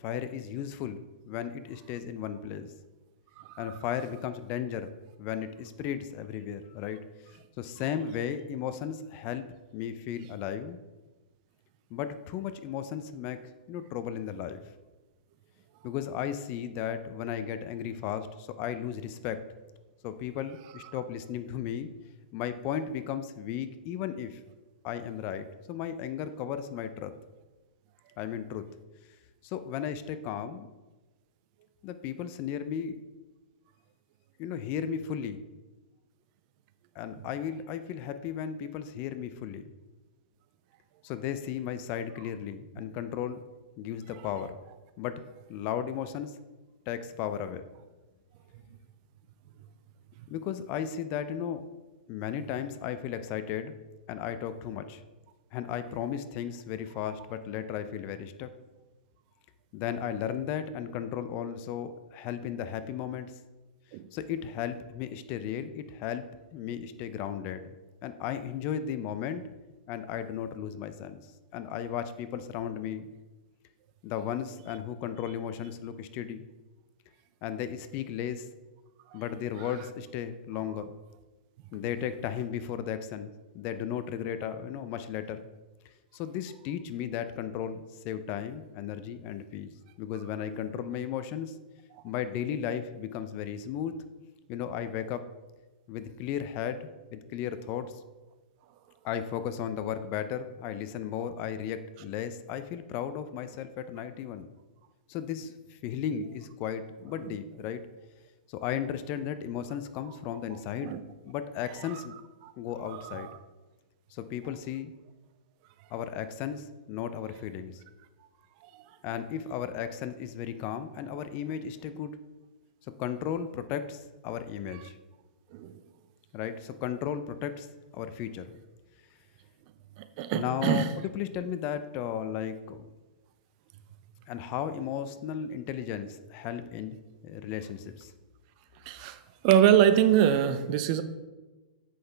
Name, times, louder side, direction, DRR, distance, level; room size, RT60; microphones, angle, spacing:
voice 1, 0.0-1.0 1.3-2.7 3.6-4.9 5.2-7.0 7.6-10.8 11.9-13.4 13.7-14.6 15.8-19.4 20.0-21.9 22.3-24.4 24.8-27.1 28.2-28.7 29.4-30.7 31.8-33.0 34.4-35.4 37.0-39.7 41.0-43.4 43.8-44.6 45.0-45.2 45.5-46.4 46.9-47.6 50.3-51.6 52.1-53.8 54.1-55.0 55.5-58.5 59.7-63.3 64.1-67.7 68.0-69.4 69.9-71.2 71.5-73.1 74.0-76.5 77.4-78.5 79.1-80.9 81.7-85.5 86.1-89.7 90.0-91.6 92.0-94.0 94.5-95.3 95.9-98.0 99.0-104.5 105.1-107.8 108.5-111.0 111.2-112.2 112.6-113.3 114.1-114.9 115.9-117.8 119.0-122.2 123.0-124.9 126.3-127.7 127.9-128.5 130.3-132.8 134.3-137.0 137.2-138.1, left 9 dB, 40° left, 11 dB, 0.5 m, -35 dB
voice 2, 112.9-113.4 125.5-125.7 130.0-130.9 138.9-139.2 139.4-141.0, right 10 dB, 45° right, 11 dB, 0.6 m, -24 dB
7.7 x 5.7 x 3.4 m, 1.2 s
hypercardioid pair, 130°, 5 cm